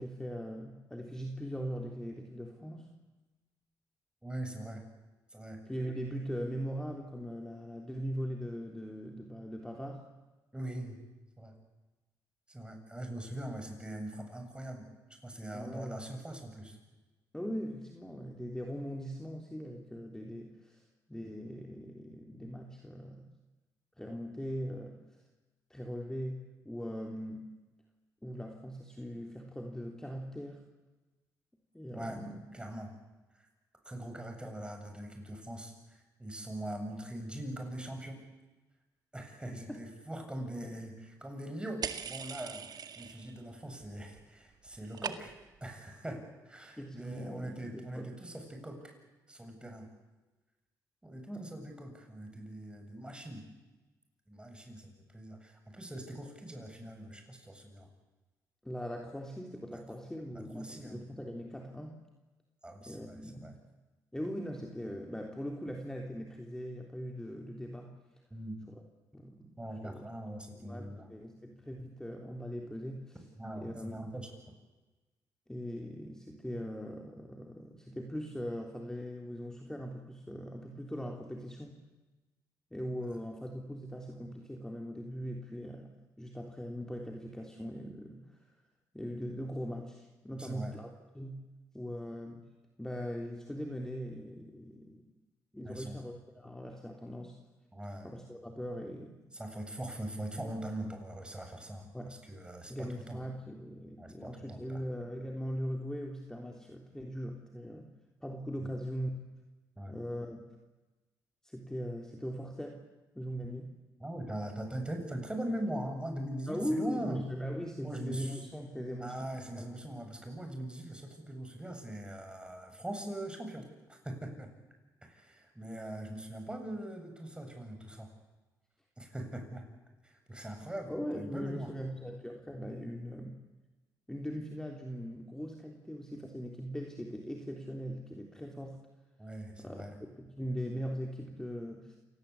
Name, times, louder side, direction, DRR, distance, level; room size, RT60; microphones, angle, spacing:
voice 1, 0.0-2.9 5.7-10.0 15.5-16.0 17.3-20.8 21.1-23.3 24.0-25.0 25.7-27.5 28.2-30.6 31.7-32.4 39.7-39.8 40.6-40.7 46.8-48.1 51.3-51.5 58.6-62.0 62.8-63.6 64.1-67.9 68.7-68.8 69.1-70.0 70.6-73.2 73.5-74.0 75.5-81.8 82.7-88.4 88.9-91.4 91.7-92.4 92.8-95.1 95.5-97.4 98.0-99.2 101.9-102.2 102.7-107.9 108.2-109.1 109.9-110.4 111.4-112.8 113.1-113.8 116.5-119.3 119.5-119.8 130.9-133.4 134.1-138.8 139.6-142.0, equal, 5° left, 2 dB, 3.5 m, -40 dB
voice 2, 4.2-4.9 5.3-5.6 10.5-11.0 11.4-11.5 12.5-14.9 15.2-16.8 31.9-32.2 32.5-32.9 33.3-33.5 33.8-38.2 39.1-48.9 49.3-49.9 51.0-53.5 54.3-57.9 59.7-60.0 60.3-61.1 62.6-63.5 68.3-68.7 69.6-71.1 73.4-74.3 90.3-90.8 95.6-96.0 97.7-98.1 98.5-98.6 99.3-101.9 102.3-103.2 104.0-104.8 108.6-108.7 109.8-109.9 114.0-117.2 117.8-118.4 119.0-124.5 125.0-128.1 129.0-129.7 130.0-131.7 139.2-139.9, right 1 dB, 10° right, 4 dB, 7.7 m, -42 dB
sound 1, 41.8-43.4 43.7-44.2 44.5-45.6, right 7 dB, 60° right, 2.0 m, -41 dB
28.0 x 19.0 x 8.6 m, 1.2 s
cardioid pair, 75°, 8 cm